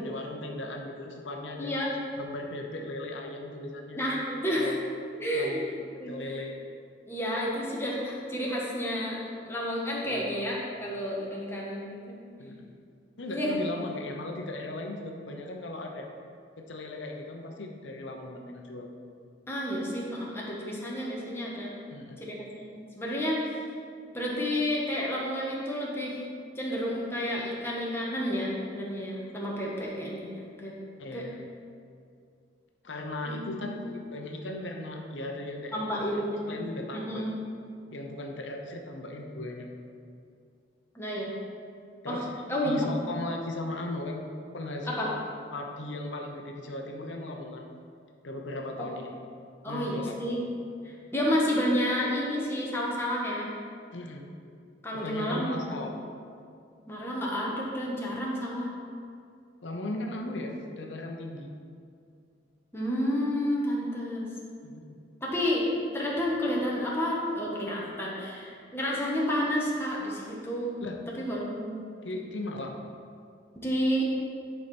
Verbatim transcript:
Di warung pindaan gitu semuanya ada, Iya. sampai bebek, lele, ayam tulisannya di Nah, itu. warung pecel lele. Iya, itu sudah ciri khasnya Lawang kan kayaknya ya, kalau ikan karing gitu. Mm-mm. Ini nggak cuma di Ya, Lamongan kayaknya, malah di daerah lain juga kebanyakan kalau ada pecel lele kayak gitu kan pasti dari Lamongan yang jual. ah ya sih, oh, ada tulisannya biasanya ada Mm-mm. ciri khasnya. Sebenarnya berarti kayak Lamongan itu lebih cenderung kayak ikan-ikanan ya sebenarnya ya, sama bebek kayaknya ya. Bebek, Ya, karena itu tadi banyak ikan karena ya ada yang daerah tambak pesisir, ilmu. selain juga tambak. Mm-mm. Yang bukan daerah pesisir tambak itu banyak. Nah ya, Terus oh kamu disokong lagi sama anu kan penghasil apa? padi yang paling gede di Jawa Timur kan Lamongan. Udah beberapa tahun Oh, ini. oh iya Non-stop. sih. Dia masih banyak ini sih sawah-sawah ya. Mm-mm. Kalau di Kebanyakan Malang, malah sawah. Malang nggak ada, udah jarang sawah. Lamongan kan anu ya, dataran tinggi. Hmm, pantes. Mm. Tapi terkadang kelihatan apa? Oh, kelihatan. Ngerasanya panas Kak di situ. Lah, Tapi baru di di Malang. di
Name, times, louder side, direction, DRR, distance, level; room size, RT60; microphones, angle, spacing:
voice 1, 0.0-1.7 2.2-4.0 4.6-4.8 5.3-5.7 6.1-6.5 10.0-10.3 12.4-12.7 13.2-16.1 16.6-18.9 21.9-22.2 31.0-31.4 32.8-36.2 36.5-37.2 37.9-39.9 42.0-42.3 42.6-44.3 44.5-45.1 45.5-47.7 48.2-49.2 49.7-50.2 53.9-54.3 54.9-56.0 59.6-61.5 64.6-65.0 70.8-71.0 72.0-72.7, left 2 dB, 90° left, 2 dB, 0.8 m, -37 dB
voice 2, 1.6-1.9 3.9-4.8 5.2-5.6 6.0-6.4 7.1-12.2 13.3-13.5 19.5-21.8 22.2-23.6 24.1-26.1 26.5-30.3 30.6-30.7 31.1-31.2 33.2-33.7 35.7-37.4 40.9-41.3 42.1-42.2 42.5-42.8 44.8-45.1 49.6-50.4 50.8-53.5 54.8-55.7 56.9-58.7 62.7-64.3 65.2-70.7 71.2-71.8 73.6-74.0, equal, 15° left, -5 dB, 1.3 m, -30 dB
11.0 x 4.7 x 4.3 m, 2.3 s
head